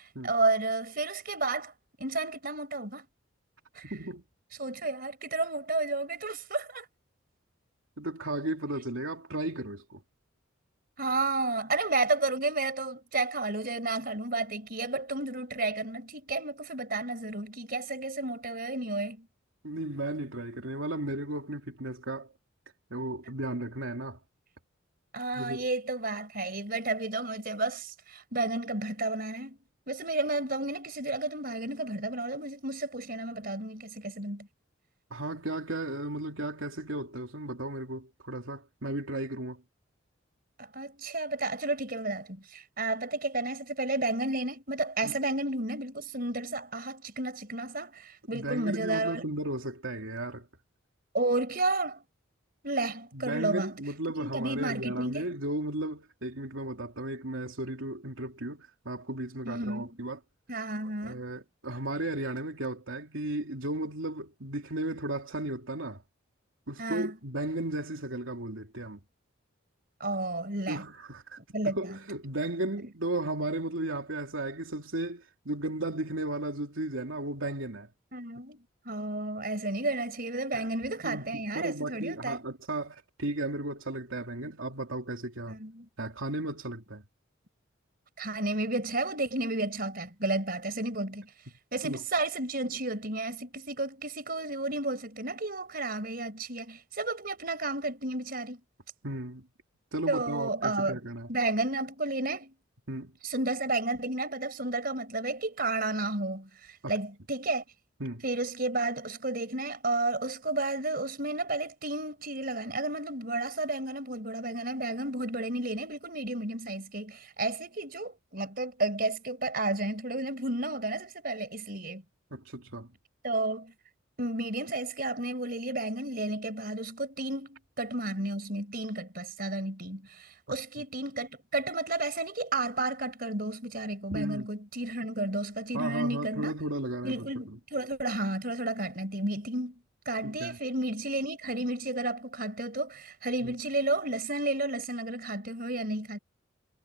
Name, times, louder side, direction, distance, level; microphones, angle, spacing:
voice 1, 0.0-1.7 2.0-3.1 3.7-3.9 4.6-6.9 11.0-19.3 25.1-29.6 29.9-34.5 40.6-49.2 51.1-52.0 52.6-53.7 54.2-55.3 59.4-60.0 60.5-61.2 66.8-67.2 70.0-70.8 71.4-72.0 72.8-72.9 78.1-82.4 85.5-85.9 88.2-91.3 91.7-98.6 100.1-101.0 101.3-102.5 103.2-107.6 108.2-122.0 123.2-123.7 124.2-136.5 137.0-146.2, right 2 dB, 50° right, 5.0 m, -32 dB
voice 2, 3.8-4.2 8.0-10.0 19.6-22.3 22.9-24.2 25.3-25.7 35.1-39.6 45.0-45.1 48.3-50.5 53.1-60.2 61.0-66.0 66.7-69.0 70.7-71.4 71.6-77.9 80.5-80.7 81.0-85.6 86.0-87.0 91.8-92.0 99.0-99.5 99.9-101.3 102.9-103.1 106.8-106.9 108.0-108.2 122.3-122.9 130.5-130.6 134.1-134.5 135.7-137.6 140.2-140.6 143.4-143.5, right 2 dB, 85° right, 3.1 m, -35 dB
head